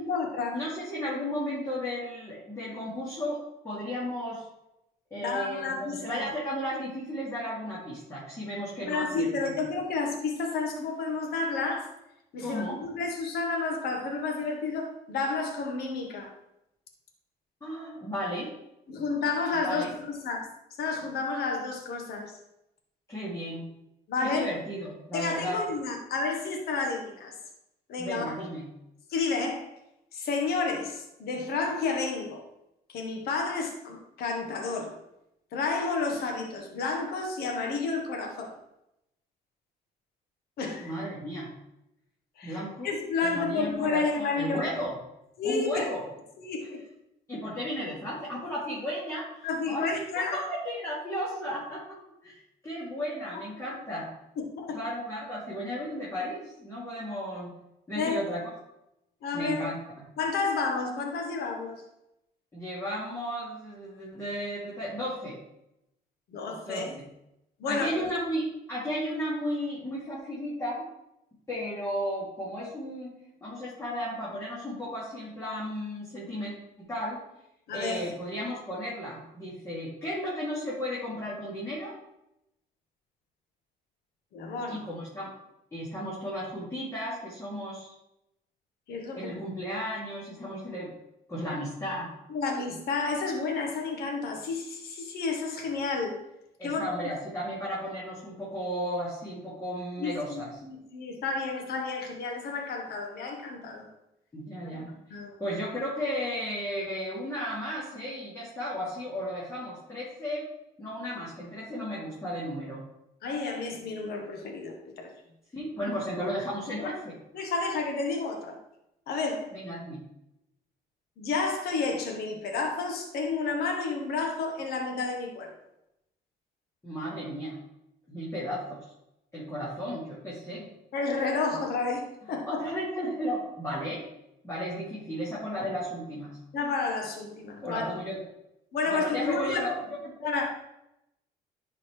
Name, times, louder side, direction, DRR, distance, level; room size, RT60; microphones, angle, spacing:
voice 1, 0.0-0.6 5.2-6.2 8.9-11.9 12.3-16.3 18.9-20.5 20.8-22.3 24.1-24.5 25.1-27.3 27.9-28.3 29.1-29.7 30.1-32.4 32.9-35.0 35.5-38.5 40.6-40.9 42.4-42.6 42.8-44.7 45.4-45.9 46.4-46.8 49.4-50.4 54.4-54.8 57.9-58.2 59.2-59.7 60.2-61.8 66.3-66.9 67.6-68.1 77.7-78.1 84.3-84.8 88.9-89.3 92.3-96.2 96.6-96.9 100.0-103.9 104.6-104.8 105.1-105.4 113.2-115.1 116.8-116.9 117.3-118.6 119.1-119.5 121.2-125.5 130.9-132.6 136.5-137.8 138.7-139.6 140.2-140.4, left 4 dB, 70° left, 2 dB, 1.3 m, -31 dB
voice 2, 0.5-4.5 5.1-9.5 12.4-12.8 17.6-18.5 19.6-19.9 23.1-23.7 24.2-25.7 28.0-28.7 40.8-41.5 42.4-42.9 43.2-44.9 45.4-46.1 47.3-49.3 49.7-49.9 50.1-52.0 52.2-52.4 52.6-54.1 54.7-57.5 57.9-58.5 59.3-60.0 62.5-65.4 66.6-66.9 67.6-68.4 68.7-70.9 71.5-73.2 73.4-77.2 77.7-81.9 84.7-85.3 85.7-87.9 89.1-91.0 91.3-92.1 96.6-100.6 104.3-104.9 105.4-110.5 110.8-112.8 115.5-117.1 119.5-120.0 126.8-127.6 128.1-128.8 129.3-130.7 132.5-134.1 134.4-136.4 137.6-138.2 138.9-139.8, equal, 15° left, -7 dB, 2.3 m, -34 dB
10.5 x 4.2 x 3.3 m, 0.85 s
cardioid pair, 110°, 17 cm